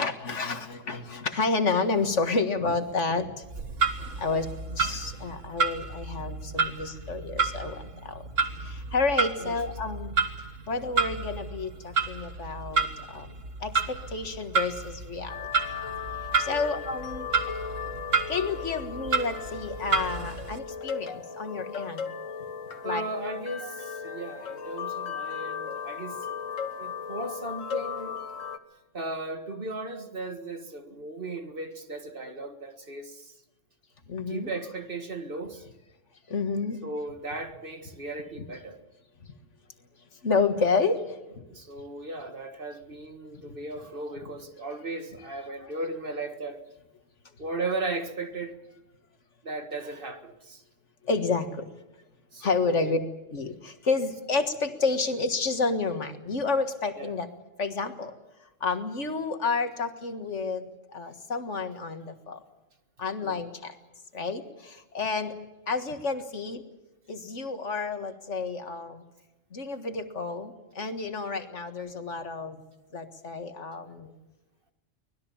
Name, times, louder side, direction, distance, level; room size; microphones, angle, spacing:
voice 1, 0.0-3.4 4.2-8.3 8.6-10.2 10.7-13.3 13.6-15.5 16.4-17.3 18.3-22.0 22.8-23.0 34.1-34.5 36.3-36.8 38.4-38.5 40.2-41.4 43.5-43.6 51.0-51.7 52.4-53.0 53.3-57.3 57.6-58.2 58.6-62.4 63.0-63.8 64.1-65.4 65.7-66.6 67.1-69.0 69.5-72.6 72.9-74.1, left 4 dB, 70° left, 2.0 m, -30 dB
Clock, 3.4-20.6, right 4 dB, 80° right, 2.0 m, -31 dB
sound 1, 15.3-28.6, left 6 dB, 85° left, 1.8 m, -36 dB
voice 2, 22.8-26.4 26.8-28.2 28.9-33.3 34.3-35.6 36.8-38.8 41.5-46.6 47.4-48.6 49.4-50.6 52.3-53.0 57.0-57.1 63.2-63.4, right 2 dB, 45° right, 1.9 m, -36 dB
24.5 x 20.0 x 7.2 m
omnidirectional pair, 1.3 m